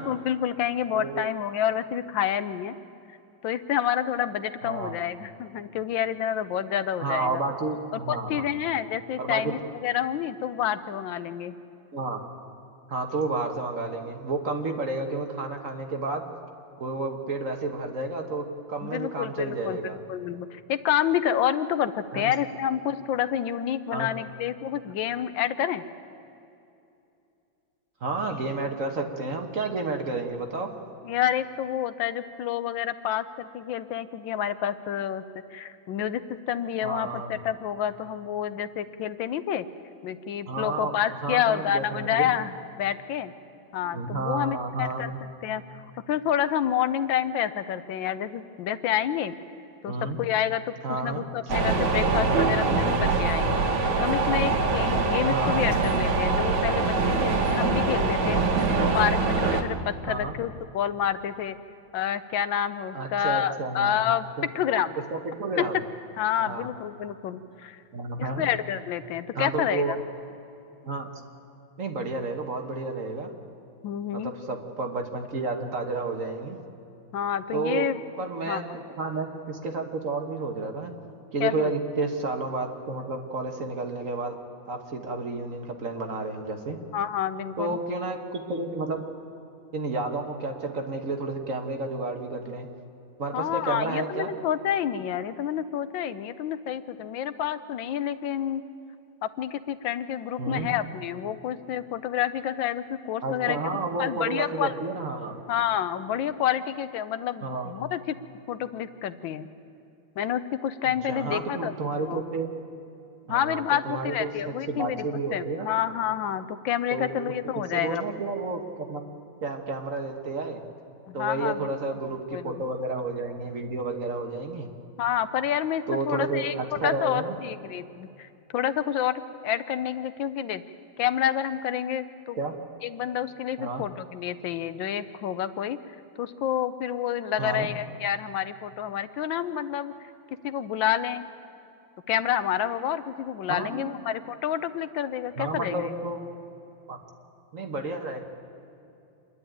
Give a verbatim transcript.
तो बिल्कुल कहेंगे बहुत टाइम हो गया और वैसे भी खाया नहीं है, तो इससे हमारा थोड़ा बजट कम हो हाँ जाएगा। क्योंकि यार इतना तो बहुत ज्यादा हो हाँ और जाएगा। बाकी और कुछ चीजें हाँ हैं जैसे और बाकी चाइनीज वगैरह होंगी तो बाहर से मंगा लेंगे। हाँ हाँ तो वो बाहर से मंगा लेंगे, वो कम भी पड़ेगा क्योंकि खाना खाने के बाद वो वो पेट वैसे ही भर जाएगा, तो कम में भी बिल्कुल काम चल बिल्कुल जाएगा। बिल्कुल बिल्कुल, एक काम भी कर और भी तो कर सकते है हैं यार, ना। इसमें हम कुछ थोड़ा सा यूनिक हाँ बनाने के लिए इसमें कुछ गेम ऐड करें। हाँ गेम ऐड कर सकते हैं हम, क्या गेम ऐड करेंगे बताओ। यार एक तो वो होता है जो फ्लो वगैरह पास करके खेलते हैं, क्योंकि हमारे पास म्यूजिक सिस्टम भी है वहां पर हाँ सेटअप होगा, तो हम वो जैसे खेलते नहीं थे वे कि फ्लो को हाँ पास हाँ किया और समझ गया गाना समझ गया। बजाया बैठ के। हाँ तो हाँ वो हम हाँ इसमें ऐड कर हाँ। सकते हैं। और फिर थोड़ा सा मॉर्निंग टाइम पे ऐसा करते हैं यार, जैसे वैसे आएंगे तो सब हम्म। कोई आएगा तो कुछ ना कुछ तो हाँ अपने घर से ब्रेकफास्ट वगैरह तो नहीं बन के आएंगे। तो हम इसमें एक गेम इसको भी ऐड कर लेते हैं, जो पहले बच्चे खेलते हम भी खेलते थे, जो पार्क में छोटे छोटे पत्थर रखे हाँ। उस पे बॉल मारते थे। आ, क्या नाम है उसका? अच्छा अच्छा हाँ। आ, पिट्ठूग्राम। उसका पिक्टोग्राम। हाँ हाँ बिल्कुल बिल्कुल, हाँ इसको हाँ। ऐड कर लेते हैं तो हाँ तो कैसा वो रहेगा? हाँ नहीं बढ़िया रहेगा, बहुत बढ़िया रहेगा। हम्म हम्म। मतलब सब प- बचपन की यादें ताजा हो जाएंगी। हाँ तो तो ये। पर मैं हाँ हाँ। हाँ मैं इसके साथ कुछ और भी सोच रहा था कि क्या देखो यार, सोच? इतने सालों बाद तो मतलब कॉलेज से निकलने के बाद आप सीधा अब रियूनियन का प्लान बना रहे हैं हम जैसे, हाँ हाँ बिल्कुल। तो क्यों ना कुछ थोड़ी सी मतलब इन यादों को कैप्चर करने के लिए थोड़े से कैमरे का जुगाड़ भी कर लें। तुम्हारे पास क्या हाँ कैमरा ये है तो क्या? मैंने सोचा ही नहीं यार, ये तो मैंने सोचा ही नहीं, ये तुमने सही सोचा, मेरे पास तो नहीं है लेकिन अपनी किसी फ्रेंड के ग्रुप में है हम्म। अपने, वो कुछ फोटोग्राफी का शायद उसने कोर्स वगैरह अच्छा किया, तो हाँ उसके वो पास बढ़िया फोटोग्राफी क्वाल करती है ना, हाँ। हाँ बढ़िया क्वालिटी के के- मतलब हाँ बहुत अच्छी फोटो क्लिक करती है। मैंने उसकी कुछ टाइम अच्छा पहले हाँ तो देखा था तुम तुम्हारी तो उसको। उससे हाँ मेरी हाँ तो बात होती तुम्हारी तो रहती है, उससे हुई अच्छी थी मेरी बातचीत कुछ भी टाइम। होती है ना, हाँ हाँ हाँ तो कैमरे तो का चलो ये उस, तो हो उससे जाएगा बोलना कि अपना। यार वो अपना कै, कैमरा लेते आए, तो हाँ वही है हाँ थोड़ा सा बिल्कुल ग्रुप की बिल्कुल। फोटो वगैरह हो जाएंगी, वीडियो वगैरह हो जाएंगी, हाँ पर यार मैं इसमें तो थोड़ा थोड़ा सा सा एक अच्छा छोटा सा रहेगा और ना। सीख रही थी, थोड़ा सा कुछ और ऐड करने के लिए, क्योंकि देख कैमरा अगर हम करेंगे तो क्या? एक बंदा उसके लिए फिर हाँ फोटो के लिए चाहिए, जो एक होगा कोई, तो उसको फिर वो लगा हाँ रहेगा कि यार हमारी फोटो हमारी, क्यों ना हम मतलब किसी को बुला लें, तो कैमरा हमारा होगा और किसी को बुला लेंगे वो हाँ हमारी फोटो वोटो क्लिक कर देगा, हाँ कैसा मतलब रहेगा ये? उसको हाँ, नहीं बढ़िया रहेगा।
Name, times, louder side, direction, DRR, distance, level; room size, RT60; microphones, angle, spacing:
voice 1, 0.0-2.7 3.4-7.4 7.9-11.5 18.8-25.8 31.0-35.2 35.5-39.6 40.0-42.5 42.8-43.3 43.7-45.1 45.4-45.6 46.1-49.3 49.8-50.7 51.0-53.6 54.0-61.6 61.9-64.3 64.5-65.0 65.6-65.8 66.2-67.8 68.2-70.0 73.8-74.3 77.1-78.0 78.5-78.6 81.4-81.7 86.9-87.8 93.3-98.6 99.2-103.6 104.0-104.7 105.5-108.2 108.5-109.5 110.2-111.7 112.0-112.2 113.3-115.0 115.3-118.0 121.1-122.0 122.3-122.6 125.0-126.5 126.8-130.6 131.0-132.4 132.8-135.8 136.2-139.9 140.4-141.2 142.1-145.9, left 10 dB, 75° left, 13 dB, 1.4 m, -28 dB
voice 2, 0.9-1.2 4.6-4.9 7.0-8.5 9.2-9.5 11.9-12.2 12.9-16.3 16.8-20.0 22.1-22.3 23.9-24.1 28.0-30.7 36.8-37.3 40.5-40.9 41.2-42.3 43.9-45.2 49.8-50.2 50.8-51.2 55.3-55.6 60.0-60.3 62.9-64.0 64.4-64.5 65.1-65.8 66.4-66.7 67.9-68.5 69.3-70.0 70.8-71.1 71.8-73.3 74.1-76.6 77.5-77.9 78.2-80.9 81.3-84.3 84.7-86.8 87.6-89.1 89.7-92.7 93.2-94.3 100.4-100.7 103.2-105.4 107.4-107.7 111.1-112.5 113.3-114.3 114.7-115.7 116.9-117.3 117.7-119.0 119.4-120.6 121.1-124.7 125.9-127.4 132.4-132.5 133.6-133.8 137.4-137.7 143.5-144.0 145.4-146.2 146.9-147.0 147.5-148.2, right 3 dB, 45° right, 4 dB, 1.6 m, -31 dB
sound 1, 51.5-59.6, right 3 dB, 85° right, 2.1 m, -24 dB
27.0 x 11.0 x 9.1 m, 2.7 s
omnidirectional pair, 2.1 m